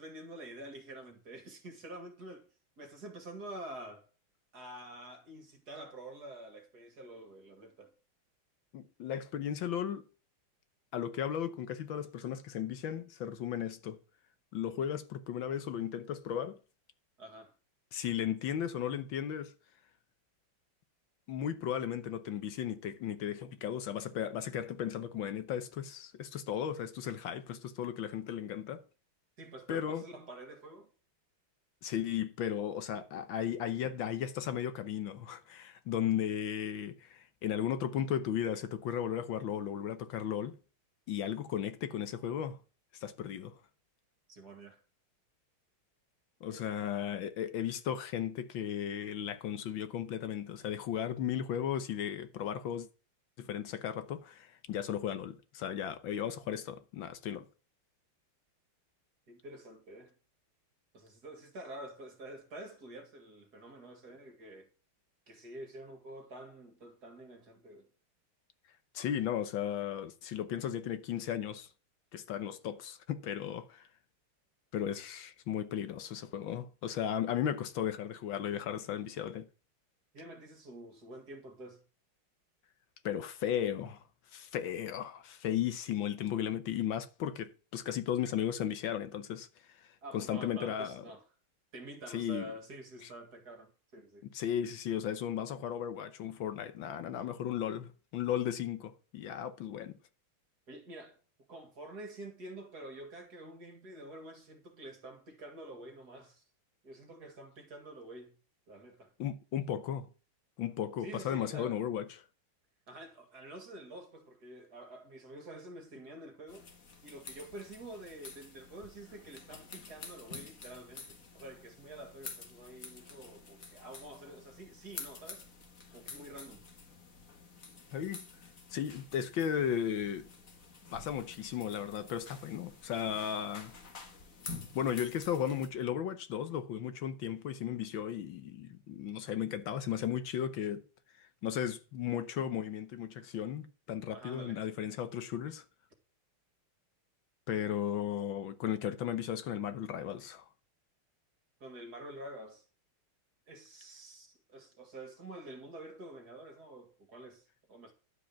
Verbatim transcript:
vendiendo la idea ligeramente. Sinceramente, me, me estás empezando a, a incitar a probar la, la experiencia LOL, güey, la neta. La experiencia LOL, a lo que he hablado con casi todas las personas que se envician, se resume en esto. Lo juegas por primera vez o lo intentas probar. Ajá. Si le entiendes o no le entiendes, muy probablemente no te envicie ni te, ni te deje picado. O sea, vas a, pe- vas a quedarte pensando como de neta, esto es, esto es todo. O sea, esto es el hype, esto es todo lo que a la gente le encanta. Sí, pues, pero pasas Pero, la pared de fuego. sí, pero, o sea, a- ahí, ahí, ya, ahí ya estás a medio camino. Donde en algún otro punto de tu vida se te ocurre volver a jugar LOL o volver a tocar LOL y algo conecte con ese juego, estás perdido. Sí, bueno, ya. O sea, he, he visto gente que la consumió completamente. O sea, de jugar mil juegos y de probar juegos diferentes a cada rato, ya solo juegan LOL. O sea, ya, oye, vamos a jugar esto. Nada, estoy LOL. Qué interesante, ¿eh? O sea, sí está, sí está raro, está, está, está de estudiarse el fenómeno ese, ¿eh? que, que sí hicieron un juego tan, tan, tan enganchante, güey. Sí, no, o sea, si lo piensas, ya tiene quince años que está en los tops, pero, pero es, es muy peligroso ese juego. O sea, a, a mí me costó dejar de jugarlo y dejar de estar enviciado en él. Y ya metiste su, su buen tiempo, entonces. Pero feo, feo, feísimo el tiempo que le metí. Y más porque pues casi todos mis amigos se enviciaron, entonces Ah, pues no, constantemente para, pues era, no. Te invitan, o sea, sí, sí, sí, está, está cabrón. Sí, sí. sí, sí, sí, o sea, es un, vamos a jugar Overwatch, un Fortnite, nada, nada, mejor un LOL, un LOL de cinco. Y ya, pues bueno. Oye, mira, con Fortnite sí entiendo, pero yo cada que veo un gameplay de Overwatch siento que le están picando a lo güey nomás. Yo siento que le están picando a lo güey, la neta. Un, un poco, un poco, Sí, sí, pasa sí, o demasiado en sea, Overwatch. ajá, al menos en el dos pues, porque a- a- mis amigos a veces me streamean el juego y lo que yo percibo de, de- del juego en sí es de que le están picando a lo güey, literalmente. O sea, de que es muy aleatorio, o sea, no hay mucho, como que, ah, vamos a hacer, o sea, sí, sí, no, ¿sabes? Como que es muy random. Ahí, sí, es que pasa muchísimo, la verdad, pero está bueno. O sea, bueno, yo el que he estado jugando mucho, el Overwatch dos lo jugué mucho un tiempo y sí me envició y no sé, me encantaba, se me hacía muy chido que, no sé, es mucho movimiento y mucha acción tan Ajá, rápido, a ándale. diferencia de otros shooters, pero con el que ahorita me he enviciado es con el Marvel Rivals. Con el Marvel Rivals. Es, es, o sea, es como el del mundo abierto de Vengadores, ¿no? ¿O cuál es? O me-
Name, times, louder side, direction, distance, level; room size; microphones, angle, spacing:
voice 1, 0.0-2.5 2.8-4.0 4.5-7.9 17.2-17.5 29.4-30.9 44.3-44.8 46.5-46.9 59.3-60.1 60.9-64.7 65.3-67.9 80.1-81.8 90.0-91.3 91.7-94.3 100.7-101.2 101.5-106.4 106.8-108.4 108.7-109.1 111.0-111.8 112.9-116.7 117.0-125.5 125.9-126.6 144.1-144.6 151.6-152.7 153.5-157.9, right 1 dB, 50° right, 2.5 m, -48 dB
voice 2, 8.7-10.0 10.9-14.0 14.5-16.6 17.9-19.5 21.3-28.8 29.7-30.0 31.8-40.5 41.1-42.6 43.0-43.6 46.4-52.9 53.4-57.4 68.9-71.7 72.1-73.9 74.7-79.5 83.0-84.0 84.3-89.5 89.8-89.9 90.1-91.0 92.1-92.5 94.3-100.0 109.2-110.1 110.6-112.1 127.9-128.2 128.7-130.3 130.9-133.7 134.7-140.8 141.2-145.6 147.5-150.4, left 9 dB, 70° left, 1.6 m, -35 dB
sound 1, 116.5-135.7, left 4 dB, 40° left, 1.9 m, -50 dB
11.5 x 5.1 x 7.0 m
omnidirectional pair, 2.3 m